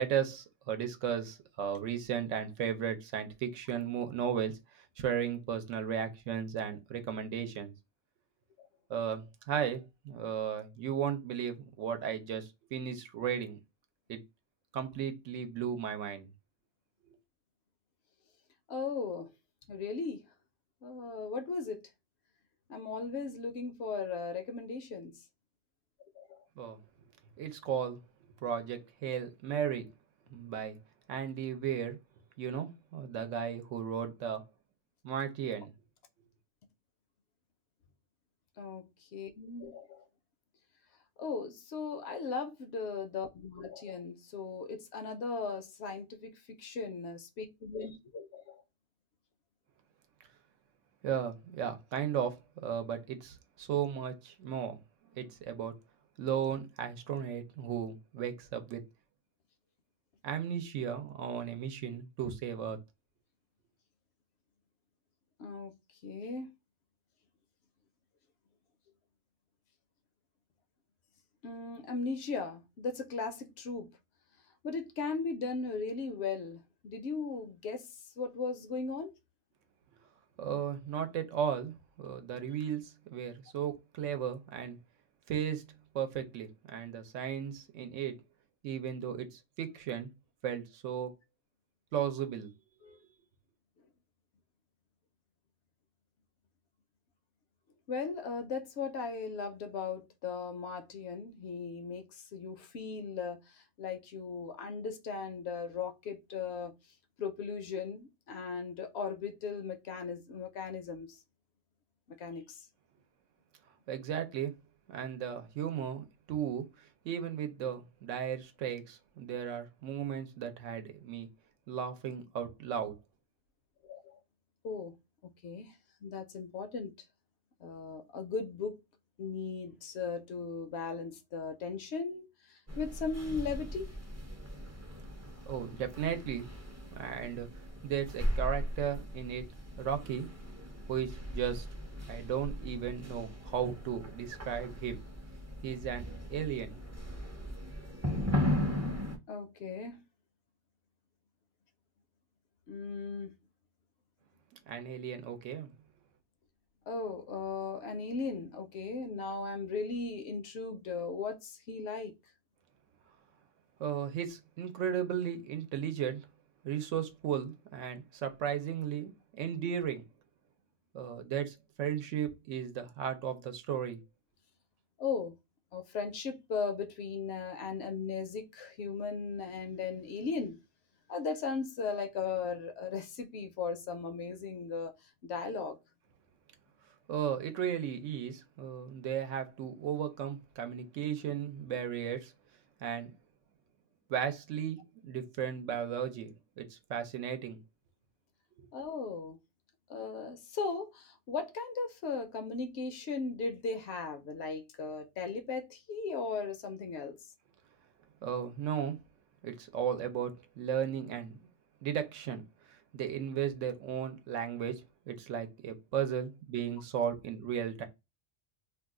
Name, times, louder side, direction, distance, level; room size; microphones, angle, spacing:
voice 1, 0.0-4.6 5.0-7.7 8.9-13.6 14.1-14.2 14.7-16.3 26.6-26.8 27.4-28.0 28.4-29.9 30.3-30.8 31.1-32.0 32.4-34.4 35.0-35.7 51.0-54.8 55.1-55.7 56.2-58.8 60.2-62.8 80.4-84.8 85.3-88.2 88.6-90.1 90.4-91.1 91.9-92.5 113.9-114.5 114.9-116.7 117.0-121.3 121.7-123.0 135.5-136.5 136.9-137.5 137.8-139.5 139.8-140.3 140.9-141.7 142.1-145.0 145.6-146.8 154.7-155.7 163.8-166.3 166.6-170.0 170.9-174.0 187.1-192.3 192.8-193.1 194.1-197.6 208.2-209.0 209.4-211.4 211.8-212.4 212.9-217.8, right 9 dB, 90° right, 1.0 m, -35 dB
voice 2, 18.7-19.3 19.7-20.2 20.8-21.8 22.7-25.2 26.2-26.4 38.6-40.1 41.2-48.6 65.4-65.8 66.0-66.5 71.4-73.9 74.6-77.9 78.2-79.1 92.8-93.0 97.9-106.7 107.2-111.2 112.1-112.7 123.8-124.2 124.6-125.0 125.4-125.7 126.0-126.9 127.6-128.8 129.2-133.9 149.3-150.0 152.7-153.4 156.9-162.1 175.0-175.3 175.7-180.6 181.1-184.9 185.2-185.8 198.7-199.4 199.9-207.2, left 4 dB, 70° left, 0.8 m, -37 dB
sound 1, 132.7-149.2, equal, 25° right, 0.4 m, -37 dB
2.6 x 2.3 x 3.6 m
omnidirectional pair, 1.2 m